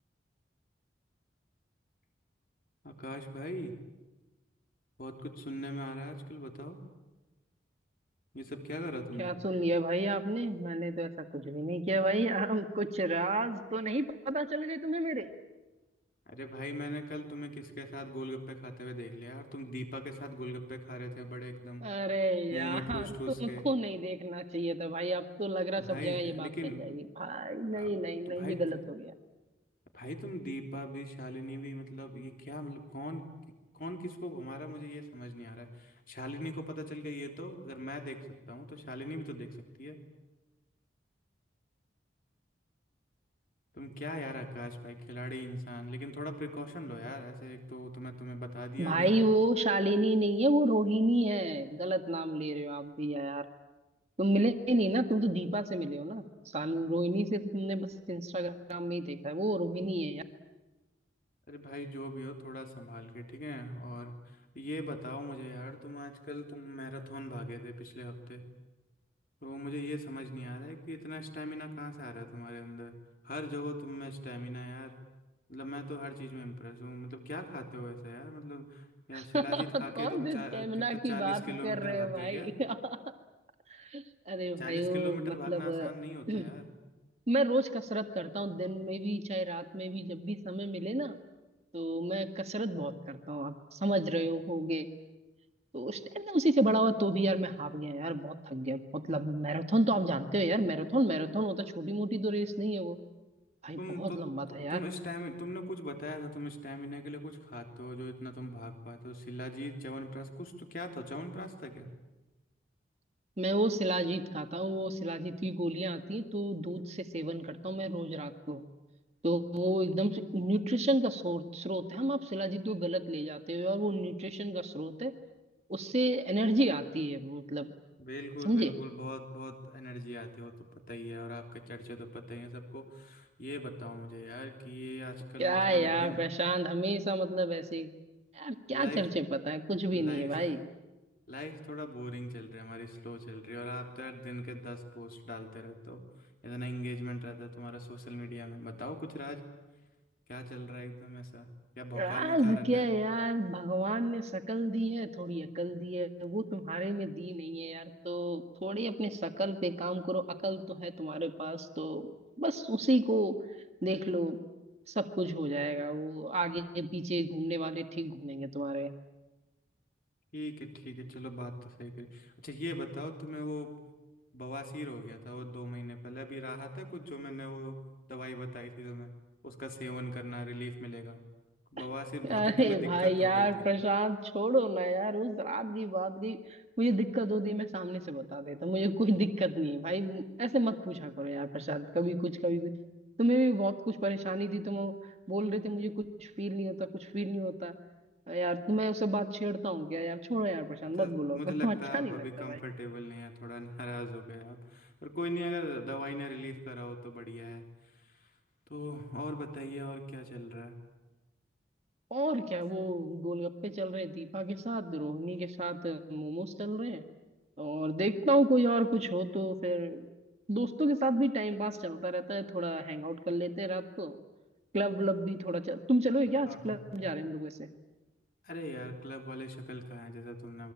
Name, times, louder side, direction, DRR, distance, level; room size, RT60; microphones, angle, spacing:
voice 1, 2.8-3.7 5.0-6.8 8.3-9.4 16.3-21.8 22.5-23.7 25.8-27.0 27.7-27.9 28.3-28.6 29.9-33.3 33.7-40.0 43.7-49.1 61.5-68.4 69.4-72.9 73.2-75.0 75.5-82.6 84.6-86.7 103.8-111.9 128.0-130.5 130.9-136.2 138.7-139.1 139.9-140.6 141.3-149.4 150.3-151.5 151.8-152.9 170.3-173.7 174.3-177.8 178.1-179.1 179.4-181.2 181.7-183.7 201.0-208.3 208.7-210.7 226.4-226.9 228.4-230.7, equal, 50° left, 4 dB, 3.5 m, -41 dB
voice 2, 9.2-15.3 21.8-23.2 23.4-29.1 48.8-53.5 54.2-60.2 79.1-83.0 83.7-85.9 86.3-86.5 87.3-91.2 91.7-94.9 95.7-103.0 103.6-104.8 113.4-118.6 119.2-125.1 125.7-127.7 128.5-128.7 135.4-137.9 138.4-140.6 151.9-162.0 162.4-163.4 163.8-164.4 164.9-168.9 182.2-192.7 193.2-194.9 195.3-197.7 198.3-202.6 212.1-217.0 217.6-220.1 220.5-224.2 224.7-227.7, right 1 dB, 35° right, 7 dB, 1.8 m, -31 dB
28.5 x 23.0 x 8.7 m, 1.1 s
head